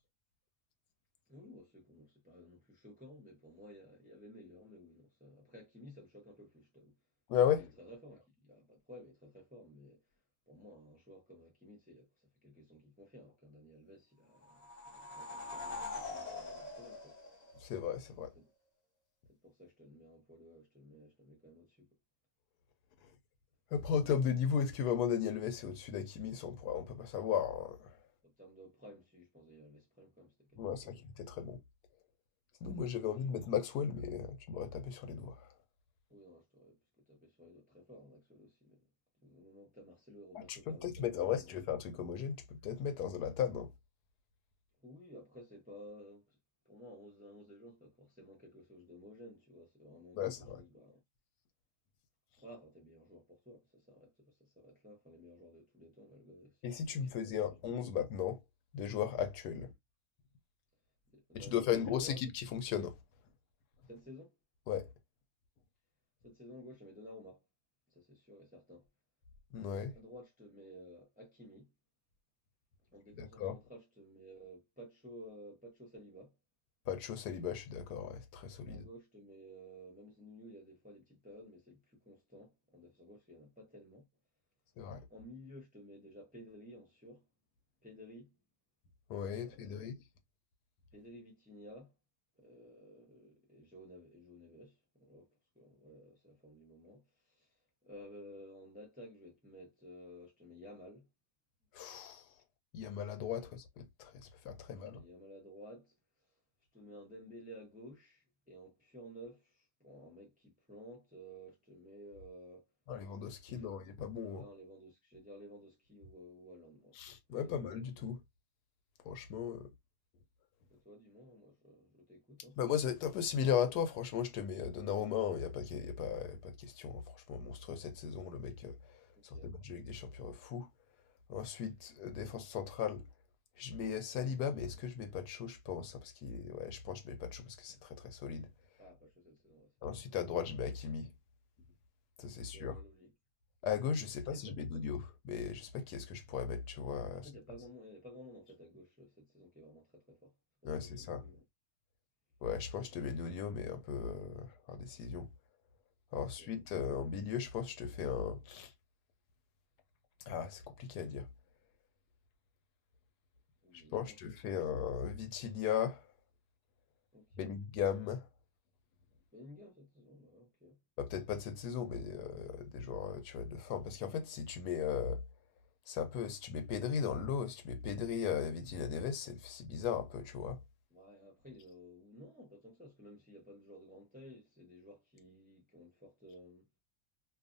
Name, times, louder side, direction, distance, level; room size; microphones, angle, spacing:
voice 1, 1.3-6.9 7.6-10.1 10.5-17.2 18.3-18.4 19.3-21.9 28.2-30.9 36.1-38.9 39.2-41.5 44.8-46.4 46.6-51.0 52.4-56.7 57.1-57.7 59.5-59.7 61.1-61.6 61.9-62.2 63.9-64.4 66.2-67.4 67.9-68.9 69.9-71.7 72.9-76.4 78.7-84.1 85.1-87.3 87.8-88.4 89.4-89.9 90.9-91.9 92.4-101.1 104.8-105.9 106.7-112.7 113.6-113.7 114.3-117.0 117.3-117.6 120.7-122.6 129.1-129.5 138.8-139.7 142.3-143.1 144.3-144.8 147.1-150.3 150.6-151.4 156.2-156.5 163.6-164.2 167.1-167.5 169.3-170.8 180.9-186.7, equal, 10° right, 0.4 m, -55 dB
voice 2, 7.3-7.7 17.6-18.3 23.7-28.0 30.6-31.6 32.6-35.5 40.5-43.7 50.2-50.6 56.6-58.4 58.7-59.7 61.3-63.0 64.7-64.9 69.5-69.9 73.2-73.5 76.9-78.8 84.8-85.0 89.1-90.0 101.7-102.3 102.7-105.0 112.9-114.4 117.0-118.2 119.0-119.7 122.6-129.0 129.2-130.7 131.3-133.1 133.6-138.5 139.8-141.1 142.2-142.8 143.6-147.3 150.6-151.2 152.4-155.3 156.1-158.7 160.3-161.3 163.9-166.1 167.4-168.3 171.0-175.2 175.9-180.6, left 8 dB, 80° left, 1.1 m, -37 dB
sound 1, 14.4-18.0, left 3 dB, 50° left, 0.5 m, -44 dB
2.6 x 2.4 x 2.5 m
omnidirectional pair, 1.7 m